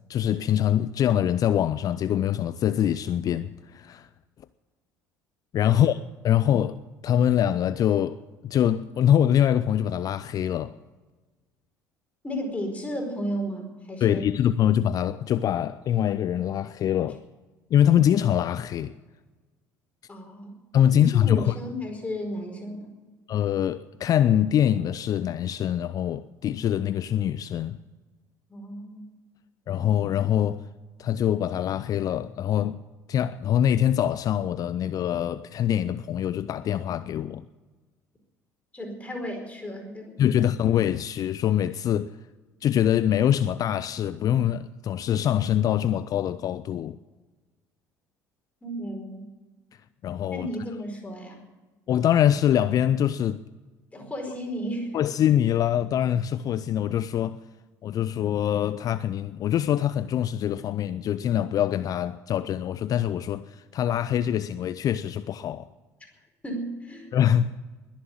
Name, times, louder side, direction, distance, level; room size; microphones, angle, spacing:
voice 1, 0.1-4.1 5.5-10.8 14.0-17.2 17.7-18.9 20.7-21.5 23.3-27.8 29.7-30.7 31.0-32.8 33.1-37.4 40.2-42.2 42.6-47.0 50.0-50.5 51.9-53.4 54.9-57.4 57.8-65.7 67.1-67.6, left 10 dB, 40° left, 0.5 m, -24 dB
voice 2, 12.2-14.2 20.1-22.9 28.5-29.1 38.7-40.2 48.6-49.3 50.3-51.4 53.9-55.0 66.4-67.1, equal, 15° left, 4.8 m, -34 dB
21.0 x 7.3 x 8.8 m
figure-of-eight pair, 55°, 9 cm